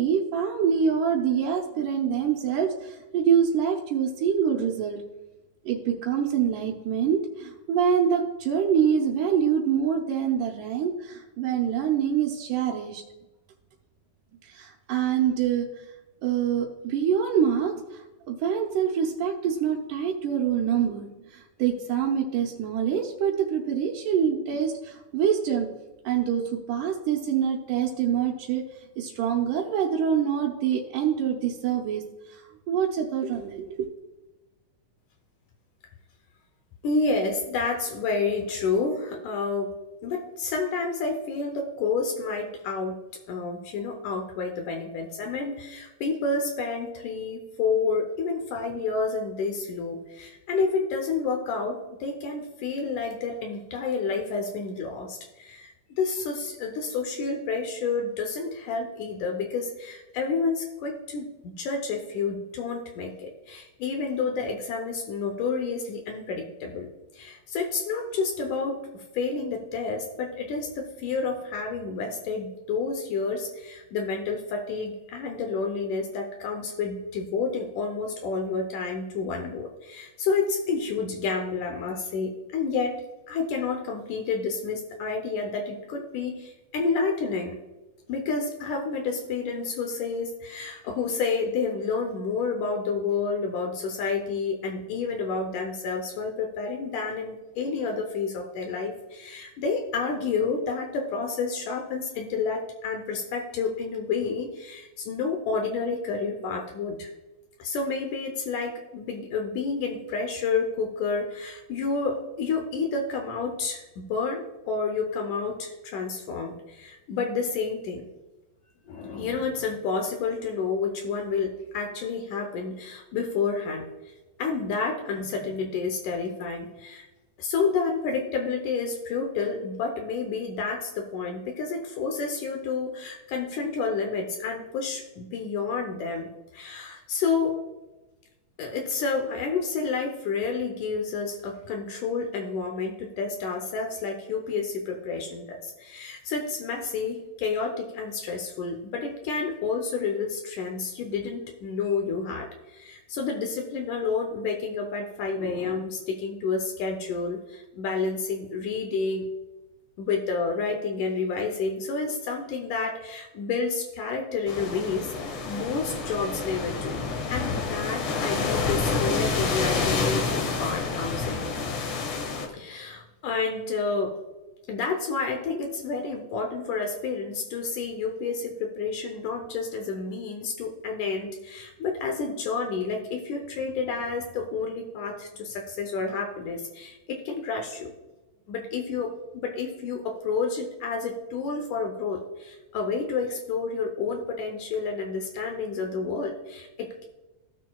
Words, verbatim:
A family or the aspirant themselves reduce life to a single result. It becomes enlightenment when the journey is valued more than the rank, when learning is cherished. And uh, uh, beyond marks, when self respect is not tied to a roll number, the exam may test knowledge, but the preparation tests wisdom. And those who pass this inner test emerge stronger whether or not they enter the service. What's your thought on that? Yes, that's very true. Uh, but sometimes I feel the cost might out, um, you know, outweigh the benefits. I mean, people spend three, four, even five years in this loop, and if it doesn't work out, they can feel like their entire life has been lost. The, soc- the social pressure doesn't help either because everyone's quick to judge if you don't make it, even though the exam is notoriously unpredictable. So it's not just about failing the test, but it is the fear of having wasted those years, the mental fatigue, and the loneliness that comes with devoting almost all your time to one goal. So it's a huge gamble, I must say, and yet I cannot completely dismiss the idea that it could be enlightening because I have met aspirants who says who say they have learned more about the world, about society, and even about themselves while preparing than in any other phase of their life. They argue that the process sharpens intellect and perspective in a way no ordinary career path would. So maybe it's like be- uh, being in pressure cooker. You you either come out burned or you come out transformed, but the same thing. You know, it's impossible to know which one will actually happen beforehand, and that uncertainty is terrifying. So the unpredictability is brutal, but maybe that's the point because it forces you to confront your limits and push beyond them. So it's a, I would say life rarely gives us a controlled environment to test ourselves like U P S C preparation does. So it's messy, chaotic, and stressful, but it can also reveal strengths you didn't know you had. So the discipline alone, waking up at five a m, sticking to a schedule, balancing reading with the writing and revising, so it's something that builds character in a ways most jobs never do. And that I think is where the real part comes in. And uh, that's why I think it's very important for aspirants to see U P S C preparation not just as a means to an end, but as a journey. Like if you treat it as the only path to success or happiness, it can crush you. But if you but if you approach it as a tool for growth, a way to explore your own potential and understandings of the world, it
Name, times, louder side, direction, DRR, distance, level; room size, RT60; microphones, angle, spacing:
voice 1, 0.0-5.0 5.7-13.0 14.4-15.9 16.2-25.7 26.0-28.6 29.0-32.0 32.3-33.8, right 8 dB, 85° right, -1 dB, 2.3 m, -25 dB
voice 2, 36.8-39.7 40.0-43.0 43.3-87.6 88.1-107.1 107.6-118.1 118.9-127.1 127.4-137.6 138.6-159.3 160.0-167.0 167.3-171.5 172.5-174.2 174.7-187.9 188.5-197.1, left 4 dB, 80° left, 2 dB, 2.3 m, -30 dB
sound 1, 164.5-172.5, left 4 dB, 60° left, 2.0 m, -28 dB
15.5 x 6.4 x 2.3 m, 1.1 s
omnidirectional pair, 3.6 m